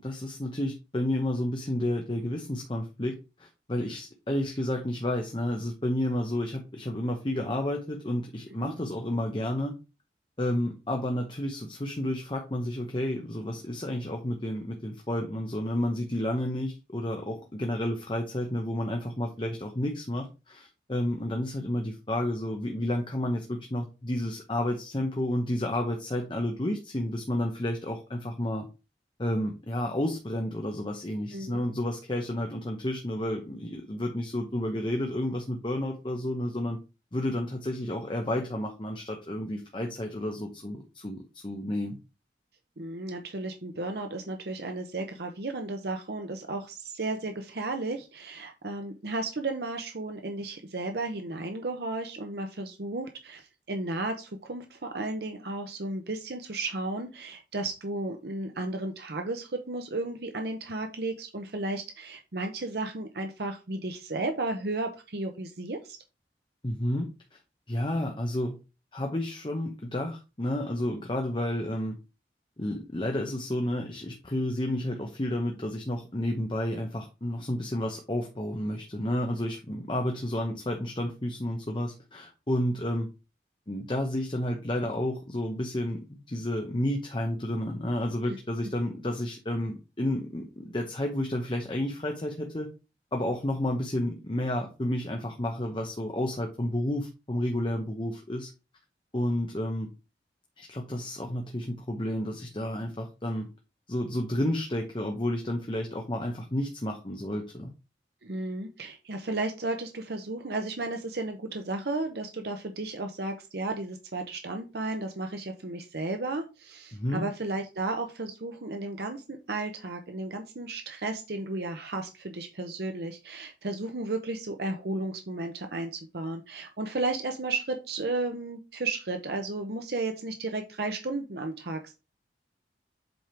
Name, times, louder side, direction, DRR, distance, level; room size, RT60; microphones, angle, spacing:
voice 1, 0.0-9.7 10.4-28.6 29.2-36.8 37.1-42.0 66.6-67.1 67.7-68.6 68.9-72.0 72.6-83.1 83.7-92.7 93.1-98.5 99.1-99.9 100.6-103.5 103.9-107.7 116.9-117.2, left 1 dB, 30° left, 3 dB, 0.9 m, -31 dB
voice 2, 31.3-31.6 42.8-66.0 88.3-88.4 108.2-131.9, right 2 dB, 65° right, 5 dB, 0.8 m, -34 dB
8.0 x 3.6 x 4.4 m, 0.29 s
head